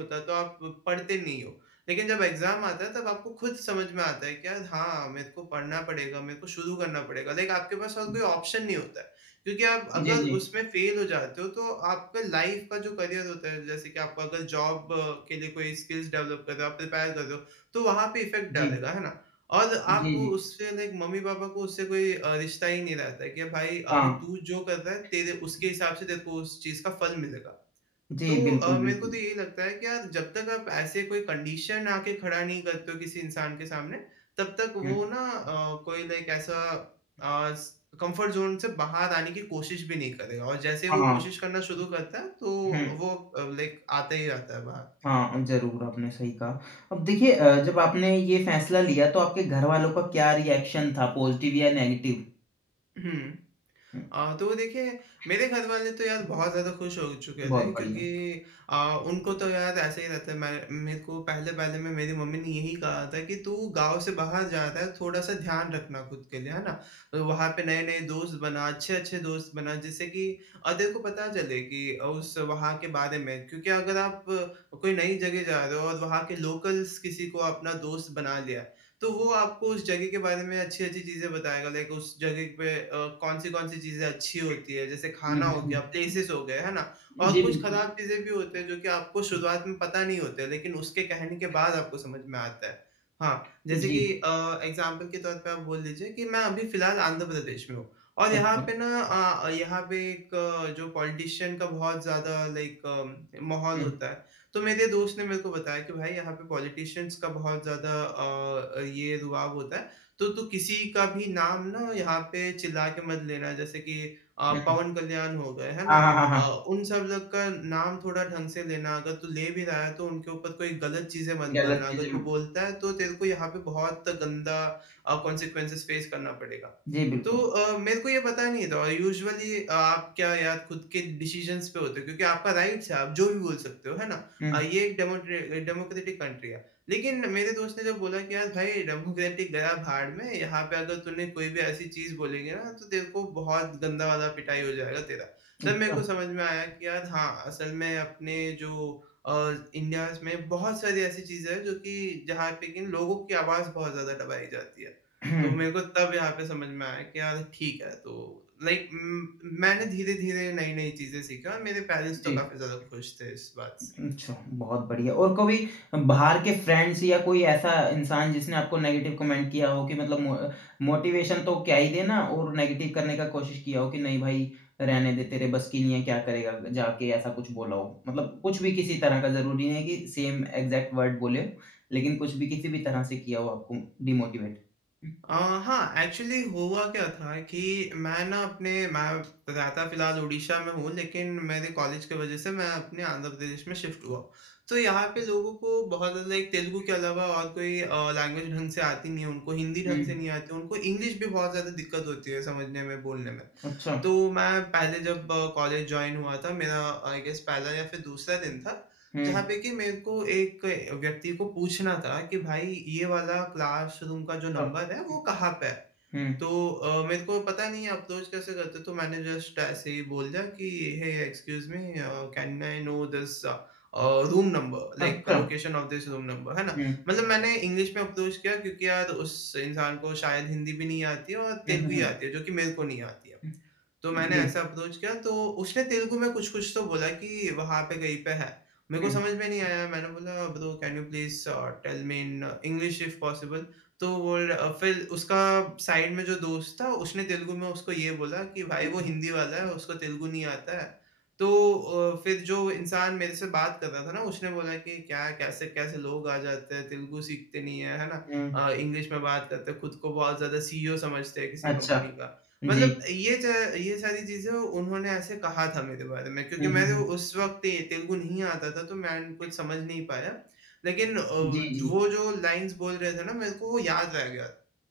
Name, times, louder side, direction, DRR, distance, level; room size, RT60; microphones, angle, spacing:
voice 1, 0.0-1.5 1.9-17.4 17.7-19.1 19.5-27.4 28.3-34.0 34.4-36.8 37.2-37.7 38.0-44.8 53.0-53.4 54.1-70.3 70.6-74.5 74.8-78.6 79.0-86.8 87.2-92.7 93.2-93.4 93.6-97.8 98.2-104.2 104.5-109.8 110.2-114.1 114.4-116.0 116.3-126.6 127.2-134.2 134.5-136.6 136.9-145.3 145.6-148.9 149.2-154.9 155.4-163.9 185.3-208.8 209.2-215.7 216.4-223.6 223.9-233.4 234.0-238.5 238.9-243.6 244.0-250.9 251.4-258.2 258.5-262.3 262.7-270.4 270.6-274.5, right 4 dB, 60° right, 6 dB, 0.3 m, -30 dB
voice 2, 9.9-10.3 18.5-18.7 20.0-20.3 23.9-24.2 25.6-25.7 28.1-28.9 34.8-35.0 40.9-41.2 42.7-42.9 45.0-52.2 53.9-54.1 57.4-58.0 85.3-85.7 87.2-87.6 93.7-94.0 103.7-103.9 114.5-114.6 115.9-116.4 121.5-122.2 126.9-127.2 134.4-134.6 145.6-146.0 155.2-155.6 162.2-162.4 164.0-174.5 174.8-184.5 199.9-200.1 203.6-204.0 209.1-209.4 214.6-214.7 216.1-216.4 225.0-225.4 226.7-226.9 231.7-232.1 234.2-234.5 239.0-239.2 248.8-248.9 258.3-258.5 261.6-262.0 262.6-262.9 266.6-267.0 271.4-271.9, equal, 10° left, 1 dB, 0.4 m, -26 dB
2.4 x 2.1 x 2.7 m, 0.37 s
head